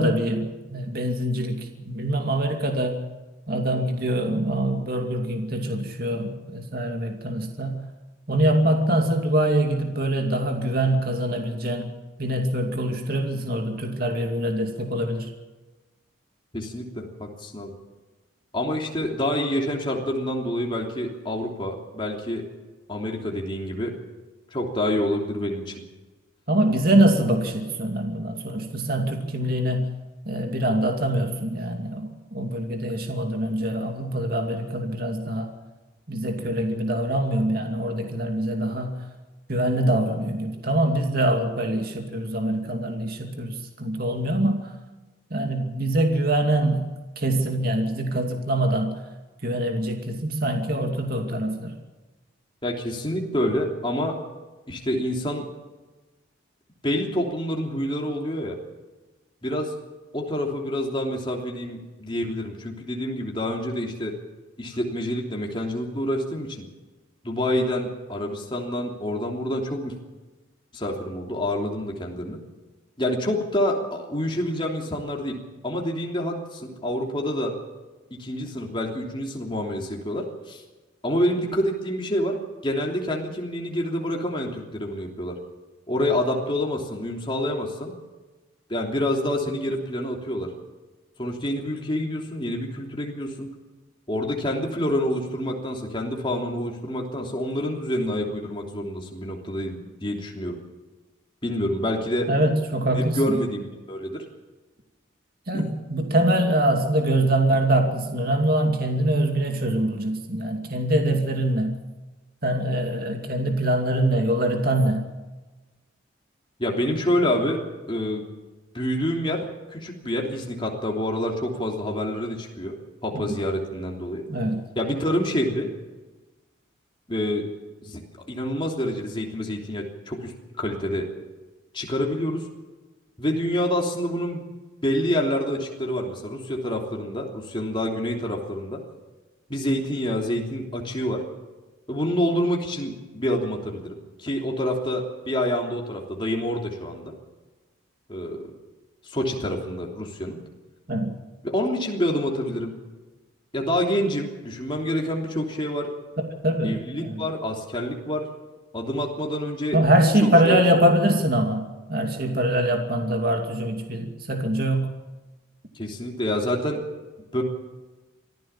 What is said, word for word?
da bir e, benzincilik. Bilmem Amerika'da adam gidiyor a, Burger King'de çalışıyor vesaire McDonald's'ta. Onu yapmaktansa Dubai'ye gidip böyle daha güven kazanabileceğin bir network oluşturabilirsin. Orada Türkler birbirine destek olabilir. Kesinlikle haklısın abi. Ama işte daha iyi yaşam şartlarından dolayı belki Avrupa, belki Amerika dediğin gibi çok daha iyi olabilir benim için. Ama bize nasıl bakış açısı önemli bundan sonuçta. Sen Türk kimliğini e, bir anda atamıyorsun yani. O, o bölgede yaşamadan önce Avrupalı ve Amerikalı biraz daha bize köle gibi davranmıyor mu yani? Oradakiler bize daha güvenli davranıyor gibi. Tamam biz de Avrupa ile iş yapıyoruz, Amerikanlarla iş yapıyoruz, sıkıntı olmuyor ama yani bize güvenen kesim yani bizi kazıklamadan güvenebilecek kesim sanki Orta Doğu tarafları. Ya kesinlikle öyle ama işte insan belli toplumların huyları oluyor ya. Biraz o tarafa biraz daha mesafeliyim diyebilirim. Çünkü dediğim gibi daha önce de işte işletmecilikle, mekancılıkla uğraştığım için Dubai'den, Arabistan'dan, oradan buradan çok misafirim oldu. Ağırladım da kendilerini. Yani çok da uyuşabileceğim insanlar değil. Ama dediğinde haklısın. Avrupa'da da ikinci sınıf, belki üçüncü sınıf muamelesi yapıyorlar. Ama benim dikkat ettiğim bir şey var. Genelde kendi kimliğini geride bırakamayan Türklere bunu yapıyorlar. Oraya adapte olamazsın, uyum sağlayamazsın. Yani biraz daha seni geri plana atıyorlar. Sonuçta yeni bir ülkeye gidiyorsun, yeni bir kültüre gidiyorsun. Orada kendi floranı oluşturmaktansa, kendi faunanı oluşturmaktansa onların düzenine ayak uydurmak zorundasın bir noktada diye düşünüyorum. Bilmiyorum, belki de Evet, çok benim haklısın. görmediğim gibi öyledir. Yani bu temel aslında gözlemlerde haklısın. Önemli olan kendine özgüne çözüm bulacaksın. Yani kendi hedeflerin ne? Sen e, kendi planların ne? Yol haritan ne? Ya benim şöyle abi, e, büyüdüğüm yer küçük bir yer. İznik hatta bu aralar çok fazla haberlere de çıkıyor. Hı Papa hı. ziyaretinden dolayı. Evet. Ya bir tarım şehri, e, zi- inanılmaz derecede zeytin ve zeytinyağı çok üst kalitede çıkarabiliyoruz. Ve dünyada aslında bunun belli yerlerde açıkları var. Mesela Rusya taraflarında, Rusya'nın daha güney taraflarında bir zeytinyağı, zeytin açığı var. Ve bunu doldurmak için bir adım atabilirim. Ki o tarafta, bir ayağım da o tarafta. Dayım orada şu anda. Ee, Soçi tarafında Rusya'nın. Evet. Ve onun için bir adım atabilirim. Ya daha gencim, düşünmem gereken birçok şey var. Tabii tabii. Evlilik var, askerlik var. Adım atmadan önce Ama Her şeyi birçok şey paralel yapabilirsin ama. Her şeyi paralel yapmanda Bartucuğum hiçbir sakınca yok. kesinlikle ya zaten bö-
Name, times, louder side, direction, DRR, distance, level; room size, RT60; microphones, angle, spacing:
voice 1, 0.0-3.0 3.5-7.8 8.3-11.9 12.2-15.3 26.5-29.9 30.3-35.5 36.1-39.0 39.5-44.7 45.3-46.9 47.2-49.0 49.4-51.7 102.3-103.2 105.5-111.8 112.4-115.1 123.1-123.3 124.3-124.6 150.9-151.1 156.4-157.2 159.7-164.9, right 1 dB, 50° right, 4 dB, 2.5 m, -24 dB
voice 2, 16.5-17.7 18.5-22.4 22.9-23.9 24.5-25.8 52.6-54.1 54.7-55.5 56.8-58.6 59.4-59.7 60.1-64.1 64.6-66.6 67.2-69.9 70.7-72.4 73.0-75.4 75.6-77.5 78.1-80.6 81.0-82.4 82.6-85.4 85.9-87.9 88.7-90.5 91.2-93.5 94.1-100.6 101.4-102.3 102.9-104.3 105.5-105.6 116.6-117.6 117.9-118.3 118.7-122.7 123.0-124.2 124.8-125.7 127.1-127.4 127.8-131.1 131.7-132.4 133.2-134.4 134.8-138.8 139.5-141.2 141.9-147.1 148.1-148.5 149.0-150.4 151.4-152.7 153.5-155.9 156.6-158.3 158.7-159.8 160.2-160.6 165.7-166.8 167.3-167.4, left 1 dB, 25° left, 0 dB, 3.2 m, -27 dB
25.0 x 15.0 x 7.2 m, 1.2 s
head